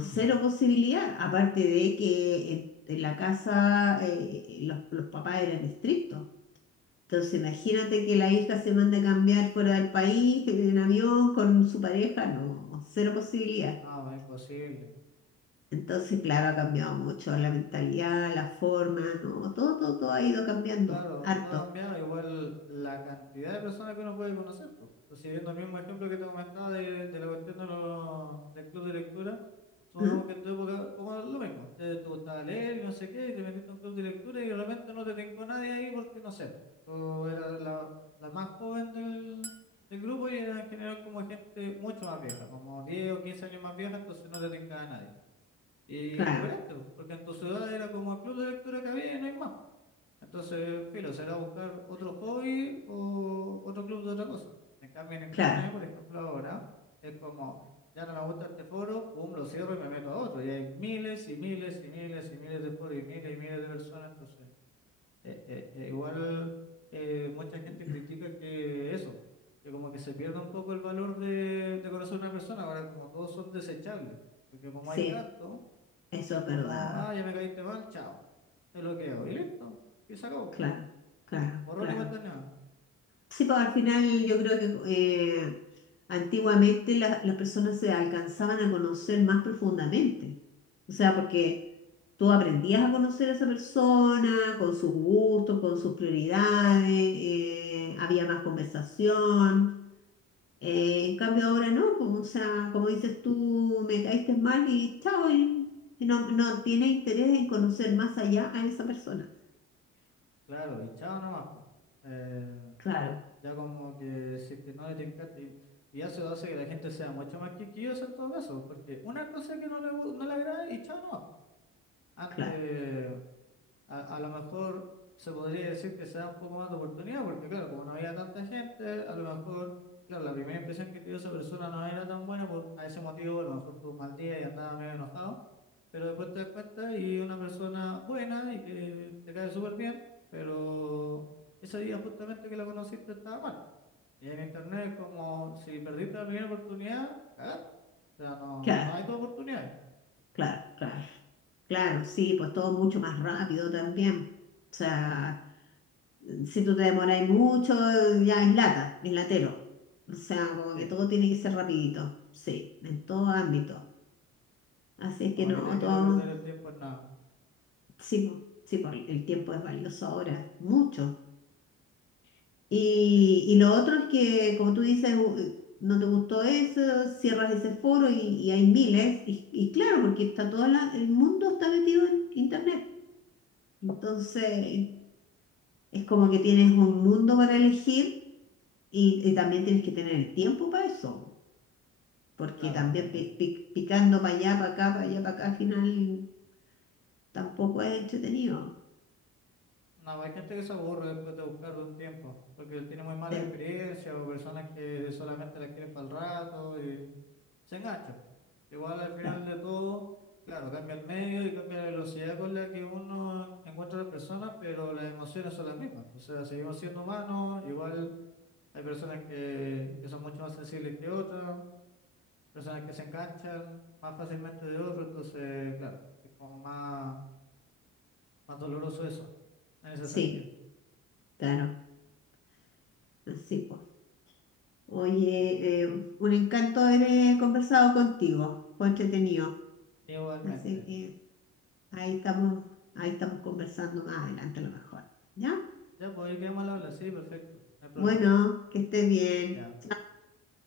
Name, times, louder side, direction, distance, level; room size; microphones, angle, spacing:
voice 1, 0.0-6.2 7.1-13.8 15.7-21.7 30.0-30.2 46.2-46.5 55.3-55.7 67.9-68.0 75.0-75.2 76.1-77.1 80.6-80.8 81.3-82.1 83.3-85.6 86.1-90.4 90.9-91.6 92.2-99.8 100.6-105.7 106.0-109.3 112.8-113.2 122.4-122.6 148.6-148.9 150.4-151.2 151.7-154.3 154.7-155.4 156.2-159.6 160.1-163.8 165.0-166.3 168.0-168.4 168.7-171.2 172.7-182.9 183.8-184.9 185.9-188.2 188.9-191.3 192.4-196.3 197.3-198.7 203.3-203.5 209.2-209.4 230.2-230.4 231.4-231.8 233.3-233.8 234.9-239.6 240.4-241.1 241.9-242.6 243.0-245.0 245.4-245.7 248.0-249.9, left 6 dB, 40° left, 0.5 m, -27 dB
voice 2, 13.8-14.9 20.9-29.4 29.9-36.5 36.9-37.9 38.2-39.5 39.9-45.1 45.9-49.5 50.2-54.4 54.8-56.6 57.0-57.5 57.9-64.5 65.2-66.5 66.9-69.2 69.6-74.2 74.5-75.6 76.3-78.2 78.7-79.8 80.1-80.5 81.7-82.5 110.5-111.4 112.0-112.8 113.4-115.5 115.9-121.2 122.2-123.2 123.9-124.8 125.2-129.7 130.1-135.4 135.9-140.0 140.3-141.2 141.6-143.5 144.2-147.6 148.2-149.7 160.8-160.9 165.4-167.0 173.1-173.2 192.6-193.3 200.0-207.1 207.7-208.2 208.7-210.0 210.5-218.1 218.7-221.6 222.5-225.9 226.4-227.2 228.5-229.3 229.8-230.5 240.1-240.9 246.0-247.4 247.8-248.2 249.5-249.8, left 2 dB, 55° left, 1.7 m, -38 dB
Chink clink, 39.4-39.7 42.0-42.6 44.3-44.6, right 2 dB, 5° left, 1.4 m, -47 dB
10.5 x 3.7 x 7.1 m
cardioid pair, 90°, 30 cm